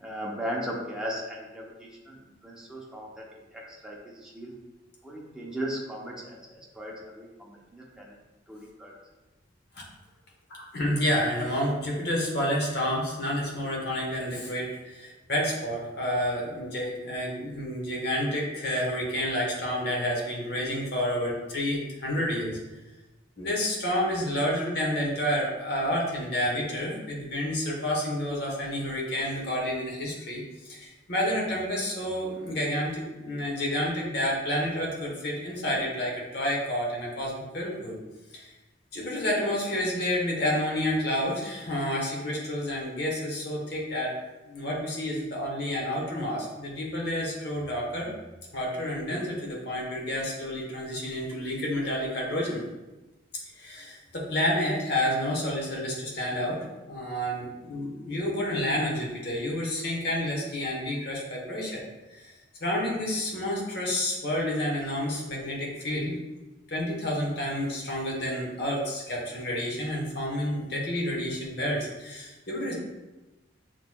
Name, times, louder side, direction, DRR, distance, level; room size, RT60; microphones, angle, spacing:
voice 1, 0.0-4.5 5.0-8.2 8.5-9.0, equal, 5° right, -3 dB, 0.6 m, -37 dB
voice 2, 10.5-22.6 23.4-38.0 38.3-38.5 38.9-44.1 44.5-48.1 48.5-52.6 53.5-56.6 56.9-61.8 62.1-62.3 62.6-66.1 66.7-72.7, equal, 55° left, -2 dB, 1.0 m, -29 dB
6.4 x 3.0 x 2.2 m, 1.1 s
head